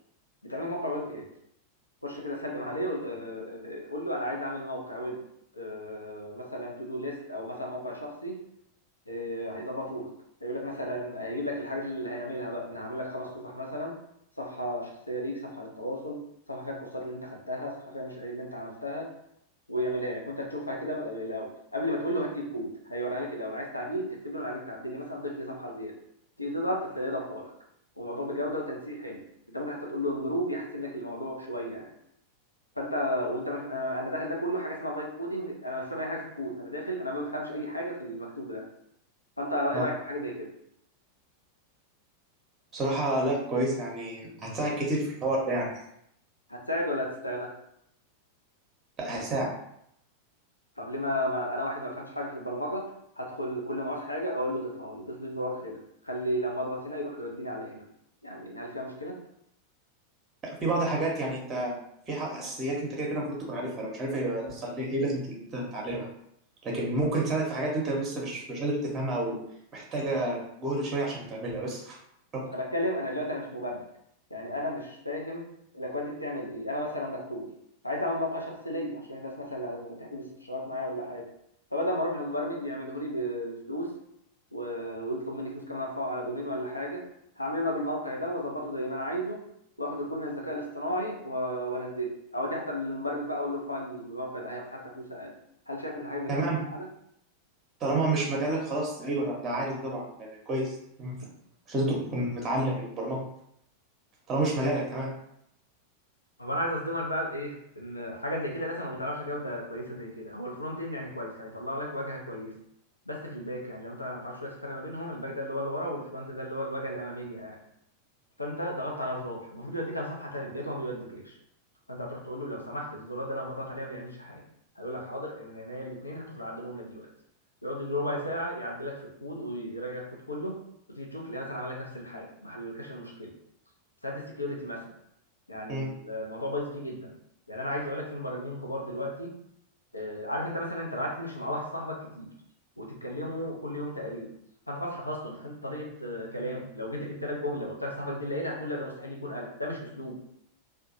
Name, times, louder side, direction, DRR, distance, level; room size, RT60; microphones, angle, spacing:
voice 1, 0.4-1.3 2.0-5.2 5.5-8.4 9.1-10.1 10.4-14.0 14.4-16.2 16.5-19.1 19.7-26.0 26.4-27.5 28.0-29.2 29.5-31.9 32.8-38.7 39.4-40.5 46.5-47.5 50.8-52.9 53.2-57.8 58.2-59.2 72.5-73.8 74.3-75.5 75.7-77.5 77.8-81.3 81.7-84.0 84.5-87.1 87.4-89.4 89.8-95.3 95.7-96.4 96.7-96.9 106.4-112.5 113.1-117.6 118.4-121.4 121.9-124.4 124.8-127.1 127.6-130.5 130.9-133.3 134.0-134.9 135.5-137.1 137.5-139.3 139.9-142.3 142.8-144.3 144.7-150.2, equal, 85° left, -1 dB, 0.5 m, -34 dB
voice 2, 42.7-45.7 49.0-49.5 60.4-61.7 62.1-66.0 66.6-69.4 69.7-72.0 72.3-72.4 96.3-96.6 97.8-101.2 101.7-103.2 104.3-105.1 135.7-135.9, right 2 dB, 25° right, -2 dB, 0.7 m, -30 dB
2.6 x 2.2 x 2.6 m, 0.74 s
figure-of-eight pair, 90°, 0 cm